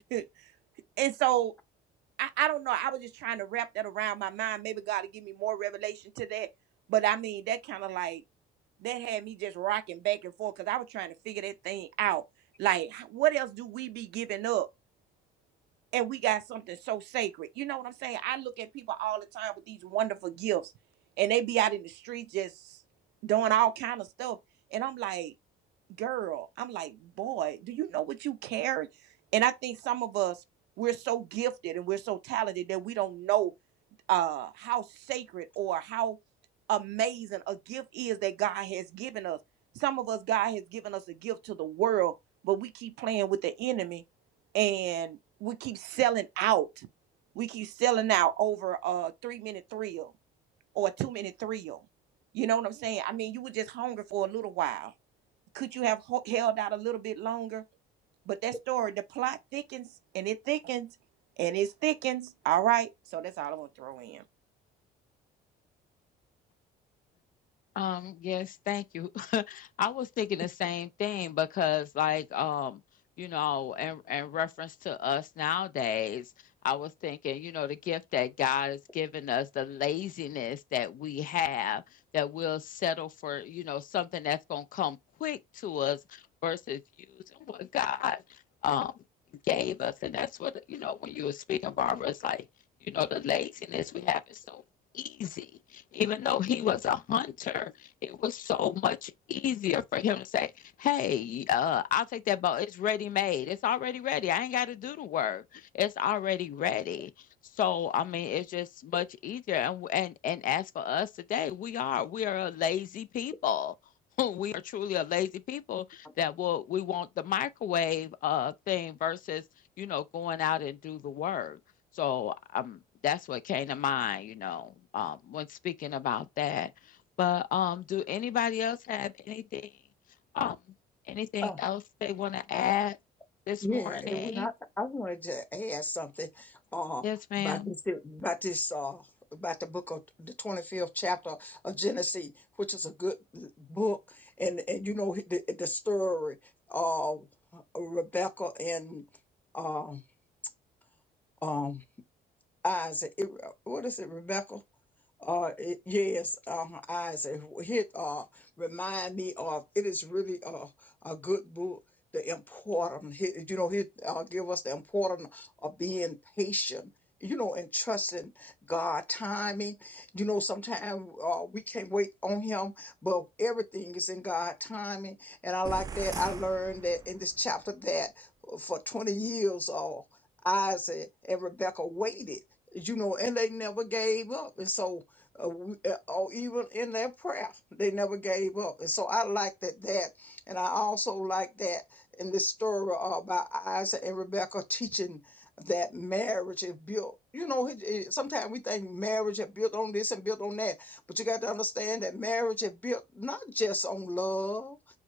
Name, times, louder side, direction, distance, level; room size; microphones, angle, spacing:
voice 1, 1.0-1.5 2.2-6.5 6.9-8.2 8.8-12.2 12.6-14.7 15.9-20.7 21.2-22.5 23.2-24.4 24.7-25.3 26.0-28.9 29.3-30.4 30.8-33.5 34.1-36.2 36.7-39.4 39.8-42.1 42.4-44.0 44.5-46.9 47.4-50.1 50.7-51.8 52.3-54.9 55.5-57.6 58.3-59.9 60.1-60.9 61.4-64.2, right 13 dB, 80° right, 0.6 m, -30 dB
voice 2, 67.8-72.8 73.2-76.2 76.6-81.8 82.1-86.8 87.4-88.2 88.6-88.9 89.4-92.4 92.9-94.6 94.9-100.5 100.8-107.1 107.6-113.7 114.2-119.4 119.8-121.6 121.9-126.7 127.2-129.7 130.3-130.6 131.1-133.0 133.5-134.5 137.0-137.7, left 10 dB, 55° left, 0.4 m, -31 dB
voice 3, 133.6-137.1 137.4-142.3 142.6-146.4 146.7-147.3 147.5-149.0 149.5-150.0 151.4-151.8 152.6-154.6 155.2-161.8 162.1-166.9 167.2-180.0 180.4-182.4 182.7-185.0 185.3-204.8, left 1 dB, 10° left, 0.8 m, -33 dB
sound 1, 175.6-177.5, right 5 dB, 20° right, 0.4 m, -40 dB
4.9 x 2.4 x 3.8 m
cardioid pair, 110°, 17 cm